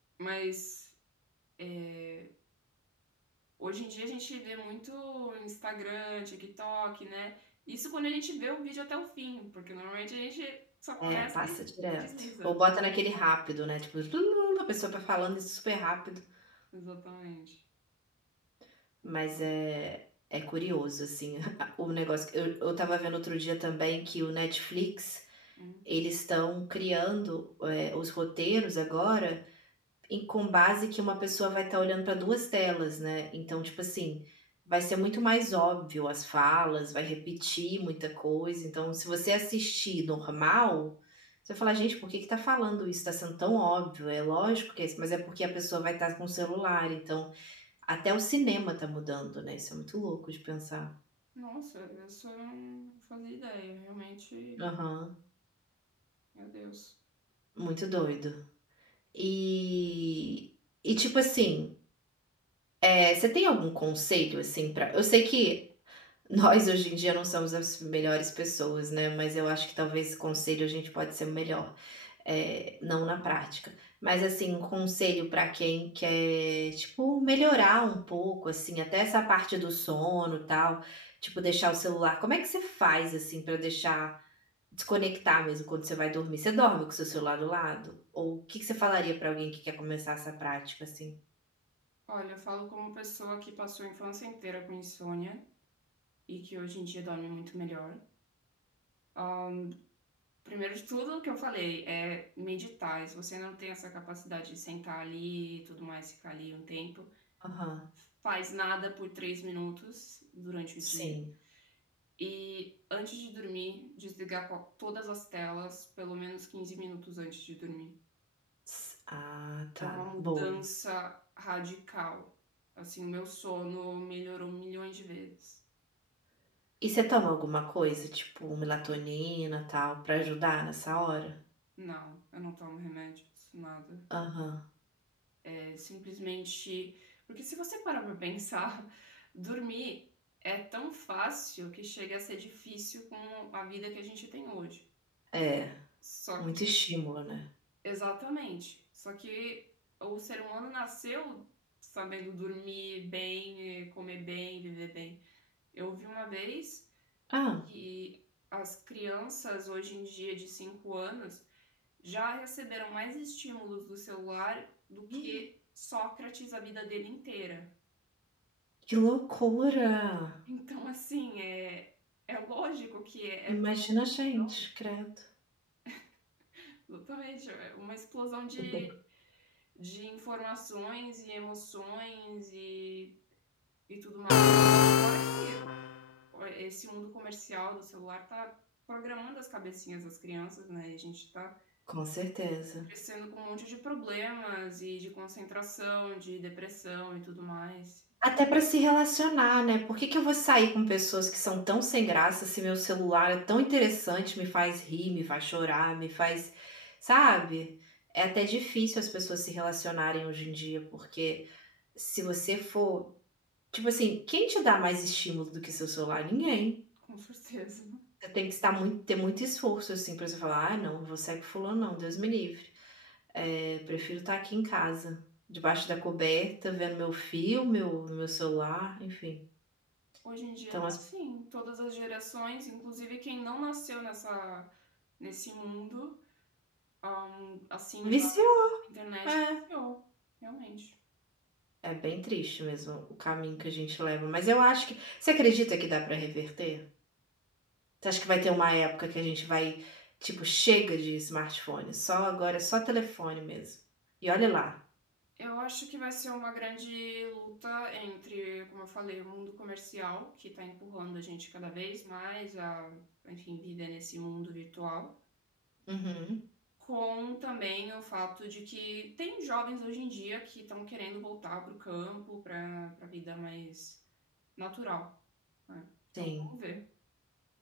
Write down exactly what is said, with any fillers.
Mas é, hoje em dia a gente vê muito Instagram, TikTok, né? Isso quando a gente vê o vídeo até o fim, porque normalmente a gente só É, começa passa e direto. Ou desliza. bota naquele rápido, né, tipo, a pessoa vai falando isso super rápido. Exatamente. Mas é é curioso, assim, o negócio eu eu estava vendo outro dia também que o Netflix, Hum. eles estão criando, eh, os roteiros agora, em com base que uma pessoa vai estar olhando para duas telas, né. Então, tipo assim, vai ser muito mais óbvio as falas, vai repetir muita coisa, então se você assistir normal, você vai falar: "Gente, por que que tá falando isso? Tá sendo tão óbvio, é lógico que é isso", mas é porque a pessoa vai estar com o celular, então até o cinema tá mudando, né, isso é muito louco de pensar. Nossa, isso eu não fazia ideia, realmente, Aham. meu Deus. Muito doido. E e tipo assim, eh, você tem algum conselho, assim, pra eu sei que nós hoje em dia não somos as melhores pessoas, né, mas eu acho que talvez conselho a gente pode ser melhor, eh, não na prática. Mas assim, um conselho pra quem quer, tipo, melhorar um pouco, assim, até essa parte do sono, tal, tipo deixar o celular como é que você faz, assim, pra deixar desconectar mesmo quando você vai dormir? Você dorme com o seu celular do lado? Ou o que que você falaria pra alguém que quer começar essa prática, assim? Olha, eu falo como pessoa que passou a infância inteira com insônia, e que hoje em dia dorme muito melhor. Hã, primeiro de tudo o que eu falei, é meditar, e se você não tem essa capacidade de sentar ali e tudo mais, ficar ali um tempo, Aham. faz nada por três minutos durante o dia. Sim. E antes de dormir, desligar qual todas as telas pelo menos quinze minutos antes de dormir. S ah, É uma tá, boa. mudança radical. Assim, o meu sono melhorou milhões de vezes. E você toma alguma coisa, tipo melatonina, tal, pra ajudar nessa hora? Não, eu não tomo remédios, nada. Aham. É simplesmente porque se você parar pra pensar, dormir é tão fácil que chega a ser difícil com a vida que a gente tem hoje. É, Só muito que estímulo, né. exatamente, só que o ser humano nasceu sabendo dormir bem, e comer bem, viver bem. Eu ouvi uma vez Hã. que as crianças hoje em dia de cinco anos já receberam mais estímulos do celular do que Sócrates a vida dele inteira. Que loucura. Então, assim, é é lógico que é é uma Imagina a explosão. gente, credo. Exatamente, é uma explosão de de informações e emoções e e tudo mais. Fora que o esse mundo comercial do celular tá programando as cabecinhas das crianças, né, e a gente tá Com certeza. crescendo com um monte de problemas e de concentração, de depressão e tudo mais. Até pra se relacionar, né, por que que eu vou sair com pessoas que são tão sem graça se meu celular é tão interessante, me faz rir, me faz chorar, me faz sabe? É até difícil as pessoas se relacionarem hoje em dia, porque se você for tipo assim, quem te dá mais estímulo do que seu celular? Ninguém. Com certeza. Você tem que estar muito ter muito esforço, assim, pra você falar: "Ai não, não vou sair com fulano não, Deus me livre. Eh, prefiro estar aqui em casa, debaixo da coberta, vendo meu filme ou meu celular", enfim. Hoje em dia Então tá as assim, todas as gerações, inclusive quem não nasceu nessa nesse mundo, hã, assim, já Viciou, a internet é. viciou, realmente. É bem triste mesmo o caminho que a gente leva, mas eu acho que você acredita que dá pra reverter? Você acha que vai ter uma época que a gente vai, tipo: "Chega de smartphone, só agora é só telefone mesmo", e olhe lá. Eu acho que vai ser uma grande luta entre, como eu falei, o mundo comercial, que tá empurrando a gente cada vez mais a, enfim, viver nesse mundo virtual Uhum. com também o fato de que tem jovens hoje em dia que estão querendo voltar para o campo, pra pra vida mais natural, né. Então Sim. vamos ver.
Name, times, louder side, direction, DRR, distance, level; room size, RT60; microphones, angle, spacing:
voice 1, 0.2-0.9 1.6-2.3 3.6-11.6 12.0-12.5 16.7-17.6 19.0-19.5 25.6-25.8 51.4-54.6 56.3-56.9 92.1-95.4 96.3-98.0 99.2-99.8 100.4-107.1 108.0-111.2 111.5-111.7 112.2-118.0 119.8-122.3 122.8-125.6 131.8-134.1 135.4-140.1 140.4-144.8 146.0-146.4 147.8-149.6 150.0-151.4 151.9-155.4 155.7-156.8 157.7-158.2 158.5-161.4 162.0-165.5 165.8-167.7 170.5-171.9 172.3-173.9 174.4-174.6 175.9-176.1 176.5-178.9 179.8-183.2 183.9-185.6 186.3-188.5 188.9-191.5 192.9-198.0 217.1-218.0 230.2-234.8 235.2-236.2 237.0-238.3 238.9-239.4 239.7-240.0 240.4-240.9 255.4-265.1 266.8-273.9 274.6-275.1 275.7-275.9 276.2-276.8, right 2 dB, 45° right, -1 dB, 2.7 m, -41 dB
voice 2, 11.0-11.5 11.8-12.0 12.4-16.2 19.0-20.0 20.3-21.5 21.8-25.2 25.9-29.4 30.1-34.2 34.7-40.9 41.5-50.9 54.6-55.1 57.6-58.4 59.1-60.4 60.8-61.7 62.8-65.6 65.9-84.1 84.9-91.1 107.4-107.8 110.8-111.3 118.7-120.5 126.8-131.3 134.1-134.6 145.3-145.8 146.4-147.4 157.3-157.6 165.1-165.4 168.9-170.4 173.5-175.1 178.7-178.8 191.9-192.9 198.2-207.7 208.1-211.6 212.0-213.0 213.7-216.8 218.2-225.2 225.5-229.4 230.7-230.9 238.0-238.7 239.2-239.6 241.8-246.8 248.0-253.6 254.2-254.7 265.9-266.4 276.1-276.5, right 2 dB, 25° right, -2 dB, 2.8 m, -30 dB
sound 1, 184.3-185.9, left 8 dB, 85° left, 0.3 m, -24 dB
10.0 x 4.2 x 6.5 m, 0.39 s
head